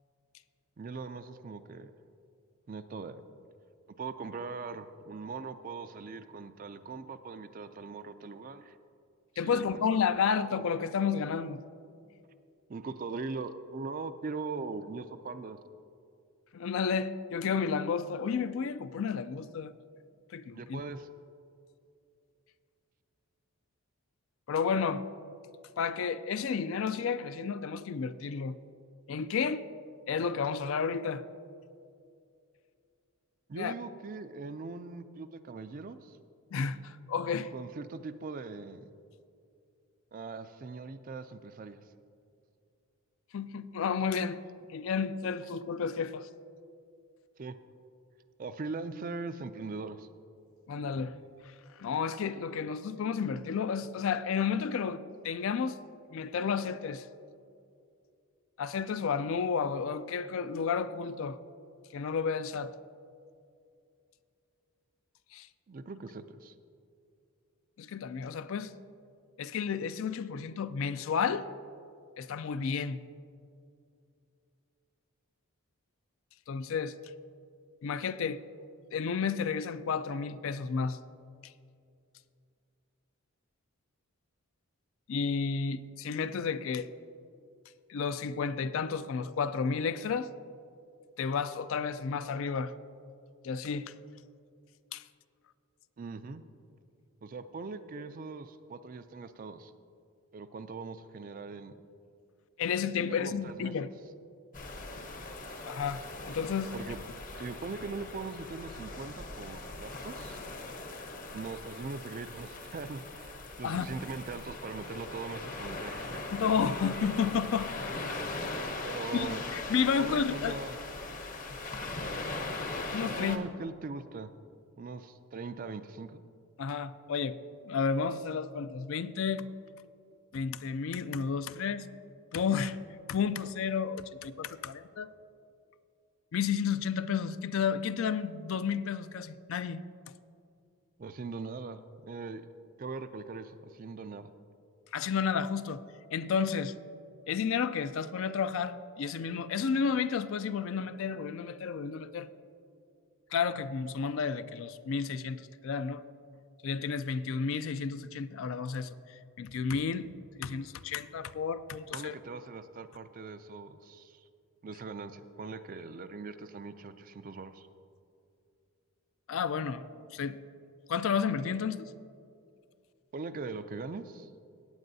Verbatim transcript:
Ya lo demás es como que neto de, me puedo comprar un mono, puedo salir con tal compa, puedo invitar a tal morro a tal lugar. Te puedes comprar un lagarto con lo que estamos ganando. Un cocodrilo. No, quiero mi oso panda. Ándale, yo quiero mi langosta. Oye, ¿me puedo ir a comprar una langosta? Ya puedes. Pero bueno, para que ese dinero siga creciendo, tenemos que invertirlo. ¿En qué? Es lo que vamos a hablar ahorita. Yo Mira. digo que en un club de caballeros. Ok. Con cierto tipo de uh, señoritas empresarias. No, muy bien. Que quieren ser sus propias jefas. Sí. A freelancers, emprendedores. Ándale. No, es que lo que nosotros podemos invertirlo es, o sea, en el momento que lo tengamos, meterlo a CETES. A CETES o a N U o a cualquier lugar oculto que no lo vea el S A T. Yo creo que CETES. Es que también, o sea, pues, es que este ocho por ciento mensual está muy bien. Entonces, imagínate, en un mes te regresan cuatro mil pesos más. Y si metes de que los cincuenta y tantos con los cuatro mil extras, te vas otra vez más arriba. Y así. Uh-huh. O sea, ponle que esos cuatro ya estén gastados. Pero ¿cuánto vamos a generar en... En ese tiempo, en ese plantilla? Ajá, entonces... Porque si ponle que no le podemos meter los cincuenta por gastos, nuestros líneas de crédito están lo Ajá. suficientemente altos para meterlo todo en nuestra familia. No. oh. Mi banco es... Unos treinta. ¿Qué te gusta? ¿Unos treinta, veinticinco? Ajá, oye, a ver, vamos a hacer las cuentas. veinte, veinte mil, uno, dos, tres, por punto cero ochenta y cuatro cuarenta, mil seiscientos ochenta pesos. ¿Quién te da, ¿quién te da dos mil pesos casi? Nadie. Haciendo nada. Eh, cabe recalcar eso, haciendo nada. Haciendo nada, justo. Entonces, es dinero que estás poniendo a trabajar y ese mismo, esos mismos veinte los puedes ir volviendo a meter, volviendo a meter, volviendo a meter. Claro que sumando desde que los mil seiscientos que te dan, ¿no? Entonces ya tienes veintiún mil seiscientos ochenta. Ahora vamos a eso. veintiún mil seiscientos ochenta por punto cero. Ponle que te vas a gastar parte de esos, de esa ganancia. Ponle que le reinviertes la micha ochocientos baros. Ah, bueno. ¿Cuánto lo vas a invertir entonces? Ponle que de lo que ganes,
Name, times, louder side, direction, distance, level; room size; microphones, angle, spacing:
voice 1, 0.8-1.9 2.7-3.2 4.0-8.8 9.4-9.8 12.7-15.6 20.5-21.1 33.5-36.2 37.5-39.0 40.1-41.8 47.4-47.6 48.4-50.1 65.7-66.5 96.0-96.4 97.2-99.7 100.3-101.8 103.1-103.9 106.7-107.0 107.4-110.4 111.3-116.2 118.8-119.4 119.9-120.8 123.1-124.3 124.8-126.2 141.0-142.4 142.8-144.3 161.9-164.2 164.6-167.7 173.1-174.3, right 4 dB, 40° right, 0.3 m, -41 dB
voice 2, 9.4-11.6 16.5-19.7 20.3-20.8 24.5-25.0 25.8-28.5 29.1-29.6 30.1-31.2 33.6-33.7 36.5-37.5 43.3-44.4 44.7-46.3 50.7-51.1 51.4-51.5 51.8-55.8 56.1-57.1 58.6-61.4 61.9-62.7 65.3-65.5 67.8-68.7 69.4-71.5 72.2-73.0 76.5-76.9 77.8-78.4 78.9-81.0 85.1-86.9 87.9-90.3 91.2-92.8 93.4-93.9 94.9-95.0 102.6-103.9 105.7-106.7 113.6-113.9 116.3-117.9 119.1-120.6 122.9-123.4 126.6-127.4 127.6-129.5 130.3-131.9 132.3-132.8 133.1-135.1 136.3-139.8 144.9-145.8 146.1-146.7 147.3-152.3 153.3-156.0 156.6-160.1 160.4-162.1 169.3-169.8 170.1-170.4 170.9-171.9, left 6 dB, 65° left, 0.3 m, -31 dB
sound 1, 104.5-123.4, left 2 dB, 35° left, 0.7 m, -40 dB
16.5 x 8.7 x 2.7 m
head